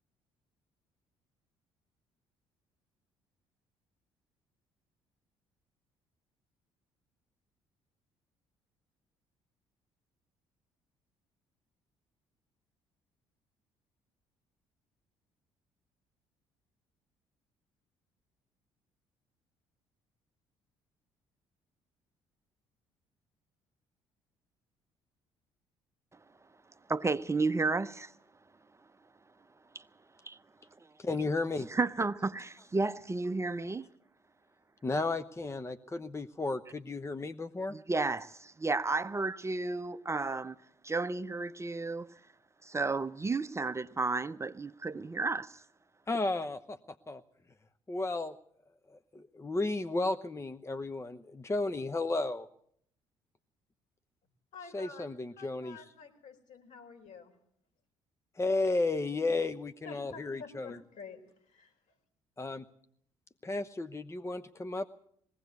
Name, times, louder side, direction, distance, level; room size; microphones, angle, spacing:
voice 1, 26.9-28.1 29.7-29.8 30.2-30.4 31.7-33.9 37.7-40.5 40.8-42.1 42.6-45.6, right 3 dB, 20° right, 0.8 m, -32 dB
voice 2, 31.0-31.7 34.8-37.7 46.1-47.2 47.9-48.4 48.9-52.5 54.6-55.9 58.4-60.8 62.4-62.6 63.4-64.9, left 2 dB, 20° left, 1.0 m, -33 dB
voice 3, 54.5-57.3 59.2-59.3 59.8-61.2 61.5-61.7, left 5 dB, 60° left, 4.5 m, -49 dB
21.0 x 16.5 x 8.2 m
hypercardioid pair, 50°, 14 cm